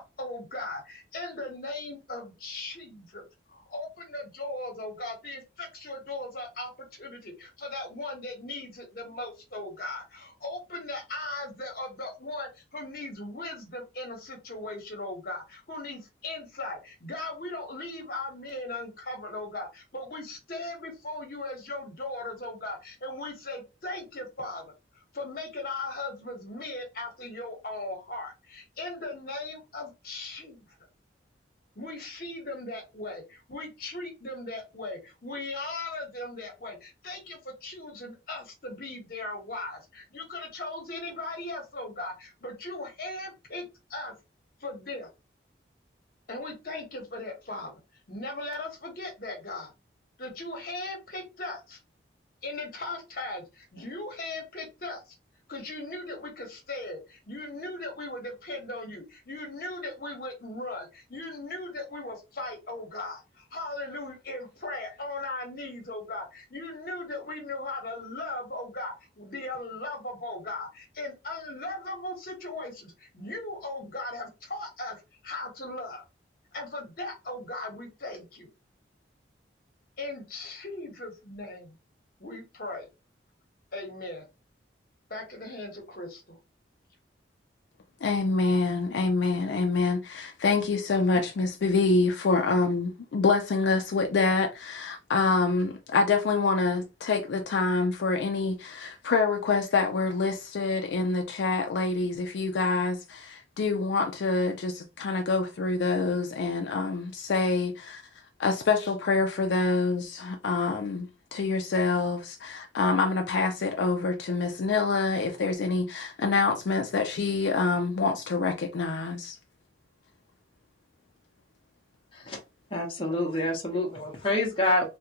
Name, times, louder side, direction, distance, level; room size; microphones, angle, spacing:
voice 1, 0.0-3.2 3.5-30.7 31.7-44.1 44.6-45.1 46.3-47.7 48.1-49.7 50.2-51.8 52.4-55.1 55.5-76.0 76.5-78.5 80.0-81.7 82.2-82.9 83.7-84.3 85.1-86.4, left 2 dB, 50° left, 1.0 m, -38 dB
voice 2, 88.0-108.0 108.4-119.4, left 4 dB, 75° left, 0.4 m, -26 dB
voice 3, 122.7-124.9, left 1 dB, 30° left, 0.7 m, -27 dB
3.5 x 2.2 x 2.8 m
head